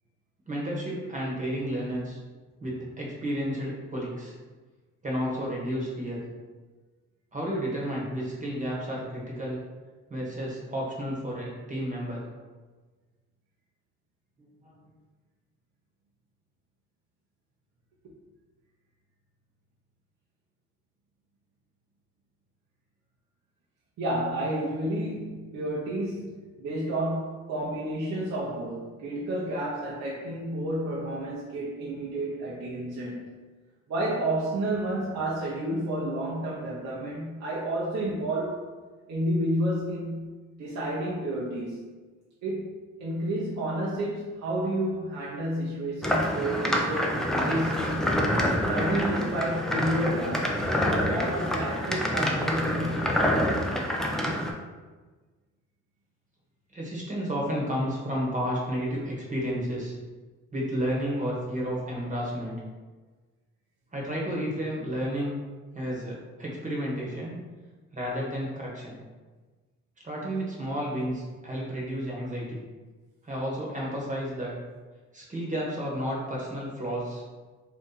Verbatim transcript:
Mentorship and pairing learners with experienced colleagues can also reduce fear. How do you determine which skill gaps are critical versus optional for a team member? Yeah, I usually prioritize based on combinations of both. Critical gaps affecting core performance get immediate attention. While optional ones are scheduled for long-term development, I also involve individuals in deciding priorities. It increases ownerships. How do you handle situations where people engage in learning despite critical gaps? What strategies are Resistance often comes from past negative experiences with learning or fear of embarrassment. I try to reframe learning as experimentation rather than correction. Starting with small wins help reduce anxiety. I also emphasize that skill gaps are not personal flaws.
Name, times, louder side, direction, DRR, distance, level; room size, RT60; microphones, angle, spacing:
voice 1, 0.5-2.2 2.6-4.3 5.0-6.2 7.3-9.6 10.1-12.2 14.6-14.7 56.7-59.9 60.5-62.6 63.9-65.3 65.7-67.4 67.9-69.0 70.0-72.6 73.2-74.5 75.1-77.2, equal, 25° right, -4 dB, 1.1 m, -31 dB
voice 2, 24.0-33.3 33.9-38.7 39.1-41.8 42.4-48.0 48.6-50.6 51.1-53.3, right 1 dB, 60° right, -6 dB, 0.8 m, -30 dB
sound 1, 46.0-54.5, equal, ahead, 0.4 m, -27 dB
2.8 x 2.5 x 3.8 m, 1.3 s
cardioid pair, 90°, 30 cm